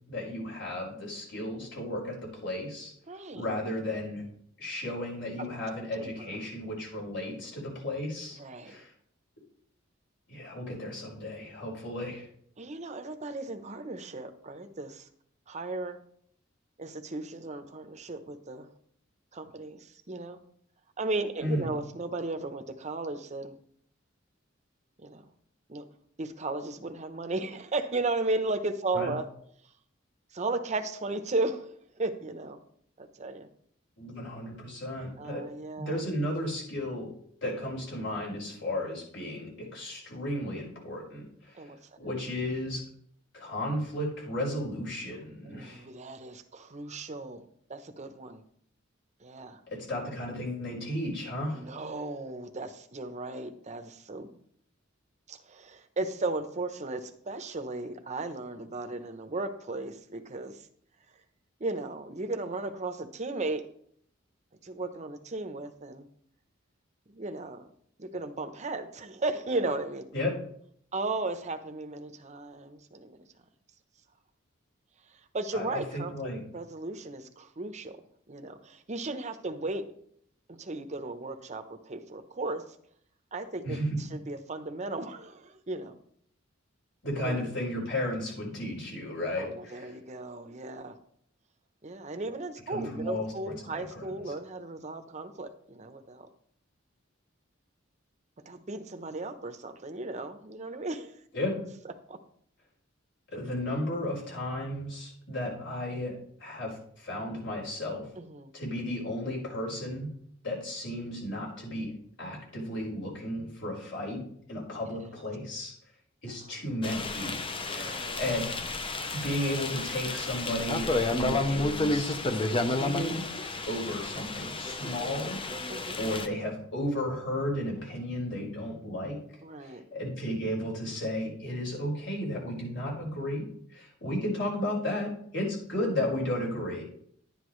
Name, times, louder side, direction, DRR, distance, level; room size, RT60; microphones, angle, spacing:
voice 1, 0.1-2.9 3.3-4.2 4.6-8.4 8.7-8.9 10.3-12.3 21.4-21.7 28.9-29.1 34.0-35.5 35.8-37.1 37.4-41.7 42.0-42.8 43.3-45.8 49.7-51.6 70.1-70.3 75.5-76.4 83.6-84.0 87.0-89.9 92.7-94.0 101.3-101.5 103.3-108.0 108.5-110.1 110.4-111.9 112.2-114.2 114.5-115.7 116.2-117.4 117.7-118.5 119.1-122.2 122.7-123.2 123.7-125.4 126.0-129.2 129.6-133.5 133.7-136.8, left 1 dB, 65° left, -3 dB, 4.7 m, -34 dB
voice 2, 3.1-3.7 6.0-6.3 8.4-8.8 12.6-15.1 15.5-16.0 16.8-18.7 19.3-20.4 21.0-23.5 25.0-25.2 25.7-25.8 26.2-29.3 30.3-32.6 33.0-33.5 35.2-36.0 41.5-41.8 45.4-48.4 49.2-49.6 51.5-54.3 55.3-60.7 61.6-63.6 64.6-66.1 67.1-67.7 68.0-70.1 70.9-73.2 75.3-76.1 76.5-78.0 78.3-79.8 80.5-82.6 83.3-86.0 87.2-87.5 89.3-91.0 91.8-96.3 98.5-101.1 102.1-102.2 108.2-108.5 116.3-116.6 117.7-118.2 125.7-126.0 129.4-129.8, right 2 dB, 35° right, 8 dB, 0.8 m, -35 dB
sound 1, 116.8-126.3, left 2 dB, 25° left, 0.7 m, -31 dB
11.0 x 9.7 x 3.2 m, 0.67 s
head